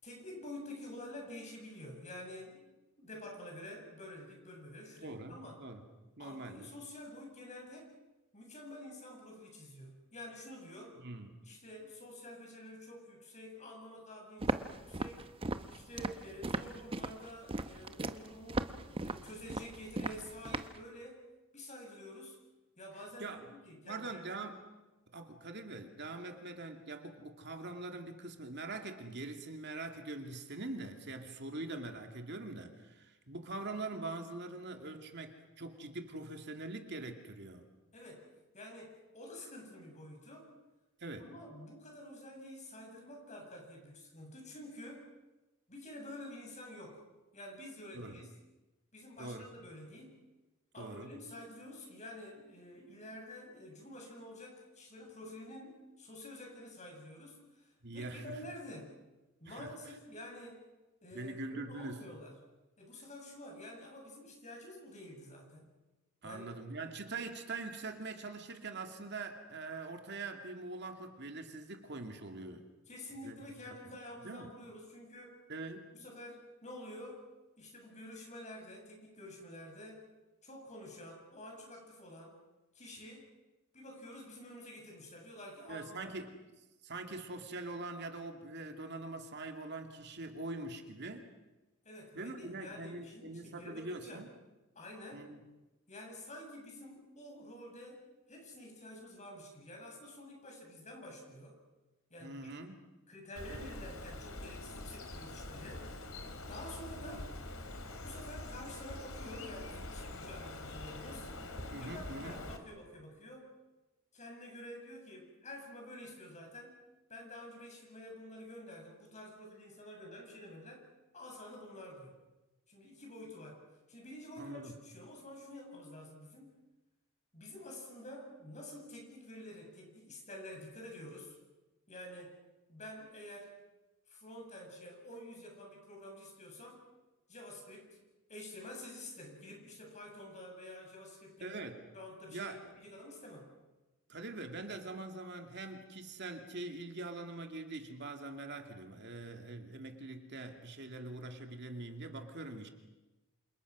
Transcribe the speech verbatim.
teknik boyuttaki olaylar değişebiliyor. Yani departmana göre böyle dedik, böyle böyle şu dedik ama normal. Sosyal boyut genelde mükemmel insan profili çiziyor. Yani şunu diyor, hmm. işte sosyal becerileri çok yüksek, anlama kabiliyeti çok yüksek, işte e, durumlarda e, durumu çözecek yeteneğe sahip, böyle bir saydırıyoruz. Ya bazen... Ya, ki, pardon, yani, devam... Kadir Bey, devam etmeden ya bu, bu kavramların bir kısmı merak ettim. Gerisini merak ediyorum listenin de. Yani soruyu da merak ediyorum da. Bu kavramların bazılarını ölçmek çok ciddi profesyonellik gerektiriyor. Evet. Yani o da sıkıntının bir boyutu. Evet. Ama bu kadar özelliği saydırmak da hakikaten büyük sıkıntı. Çünkü bir kere böyle bir insan yok. Yani biz de öyle Doğru. değiliz. Bizim başkanımız da böyle değil. Doğru. Ama öyle bir saydırıyoruz ki yani e, ileride e, Cumhurbaşkanı olacak kişilerin profilinin sosyal özelliklerini saydırıyoruz. Yeah. Ve gelenler de maalesef yani e, beni güldürdünüz. E, bu sefer şu var yani ama bizim ihtiyacımız bu değildi zaten. Anladım. Yani çıtayı çıtayı yükseltmeye çalışırken aslında e, ortaya bir muğlaklık, belirsizlik koymuş oluyor. Kesinlikle ve kendimizi ayağımızdan buluyoruz. Çünkü evet. bu sefer ne oluyor? İşte bu görüşmelerde, teknik görüşmelerde çok konuşan, o an çok aktif olan kişi bir bakıyoruz bizim önümüze getirmişler. Diyorlar ki evet, sanki sanki sosyal olan ya da o donanıma sahip olan kişi oymuş gibi. Evet. Değil mi? Yani, yani şimdi satabiliyorsun. Aynen. Hmm. Yani sanki bizim o rolde hepsine ihtiyacımız varmış gibi. Yani aslında sorun ilk başta bizden başlıyor. Yani hmm. kriterleri belirlerken çok gereksiz bir şey. Daha sonra da bu sefer karşı tarafa bakıyor yani. Bakıyor, bakıyor, bakıyor. Kendine göre diyor ki her firma böyle istiyor zaten. Ben daha önce beş firmaya bunları gönderdim. Bu tarz profilde insanlar gönderdim. Bir şey demediler. Al sana da bunlar diyor. Şimdi iki boyutu var. Şimdi birinci boyutuna şu düşünüyorum. O zaman şunu yapmamız lazım bizim. Bizim aslında nasıl teknik verilere, teknik isterlere dikkat ediyoruz. Yani ben eğer frontend'e on yüz yapan bir programcı istiyorsam JavaScript, H T M L, C S S isterim. Gidip işte Python'da veya JavaScript'te evet. bir şey bilgi alanı istemem. Kadir Bey, ben de zaman zaman hem kişisel şey, ilgi alanıma girdiği için bazen merak ediyorum. E, emeklilikte bir şeylerle uğraşabilir miyim diye bakıyorum işte.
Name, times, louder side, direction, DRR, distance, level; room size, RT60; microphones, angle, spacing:
voice 1, 0.0-2.7 3.0-5.6 6.2-7.9 8.3-11.0 11.4-15.3 15.7-21.2 21.5-22.4 22.8-24.4 26.2-26.4 37.9-38.3 38.5-40.5 41.3-45.1 45.7-47.0 47.3-48.3 48.9-50.2 50.7-58.9 59.4-60.6 61.0-62.4 62.8-65.7 66.2-66.5 72.9-75.4 75.9-77.2 77.6-80.0 80.4-82.4 82.7-83.3 83.7-86.1 91.8-94.3 94.7-95.3 95.9-101.6 102.1-102.5 103.1-105.9 106.5-107.3 108.0-111.3 111.8-113.5 114.1-116.8 117.1-120.9 121.1-122.1 122.7-123.6 123.9-126.6 127.3-131.4 131.9-132.4 132.7-133.6 134.1-136.8 137.3-138.0 138.3-141.6 141.9-143.5, left 1 dB, 35° left, 1 dB, 7.9 m, -49 dB
voice 2, 5.0-5.9 6.2-6.7 11.0-11.3 23.2-23.5 23.8-24.7 25.1-37.6 41.0-41.3 47.9-48.2 49.2-49.5 50.8-51.1 57.8-58.4 59.5-59.7 61.1-62.1 66.2-72.7 73.2-73.9 74.2-74.5 75.5-75.9 85.7-86.3 86.8-91.3 92.1-94.3 95.1-95.4 102.2-102.9 111.7-112.4 124.4-124.8 141.4-141.8 142.3-142.6 144.1-152.7, right 2 dB, 55° right, 5 dB, 2.5 m, -43 dB
Walk footsteps, 14.4-20.8, right 2 dB, 25° right, 1.0 m, -38 dB
Bird, 103.4-112.6, left 2 dB, 75° left, 3.2 m, -45 dB
28.5 x 28.0 x 6.2 m, 1.1 s
head